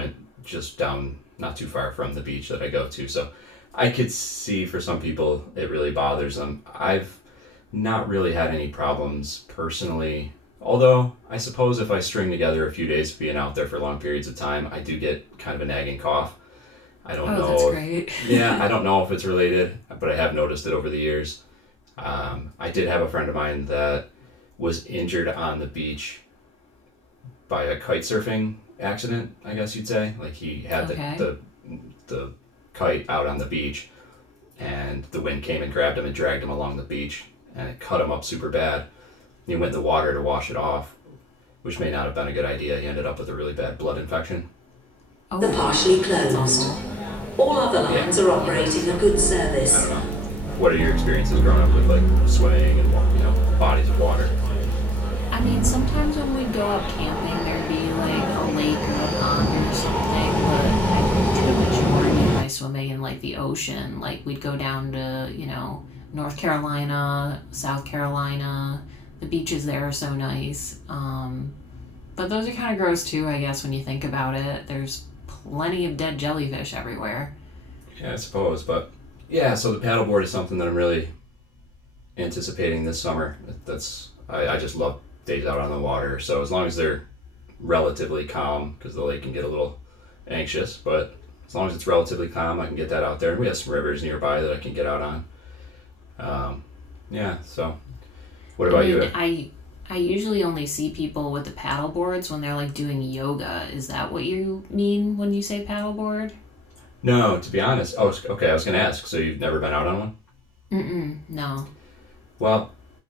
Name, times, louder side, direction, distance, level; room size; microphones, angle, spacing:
voice 1, 0.0-10.3 10.6-17.7 18.2-21.3 22.0-24.0 24.6-26.2 27.5-31.3 31.6-31.8 32.1-32.3 32.7-34.1 34.6-37.2 37.5-39.1 39.5-41.2 41.6-44.5 47.9-49.0 49.3-49.4 49.7-50.1 50.6-54.4 77.9-78.9 79.3-81.1 82.2-83.3 83.7-84.9 85.3-87.0 87.6-89.7 90.3-91.2 91.5-95.6 96.2-96.6 97.1-97.8 98.6-99.1 107.0-110.1 112.4-112.7, left 2 dB, 90° left, 1.0 m, -25 dB
voice 2, 17.3-18.7 30.7-31.2 45.3-45.7 46.1-46.8 48.4-48.9 55.3-61.0 61.3-65.8 66.1-68.8 69.2-71.5 72.2-75.0 75.4-77.3 98.7-99.5 99.9-106.3 110.7-111.7, left 3 dB, 45° left, 1.1 m, -27 dB
sound 1, 45.4-62.4, equal, 10° left, 0.9 m, -23 dB
sound 2, 49.0-56.0, right 2 dB, 10° right, 0.5 m, -20 dB
sound 3, 50.0-55.0, right 5 dB, 55° right, 0.6 m, -40 dB
2.4 x 2.4 x 2.7 m
hypercardioid pair, 65°, 15 cm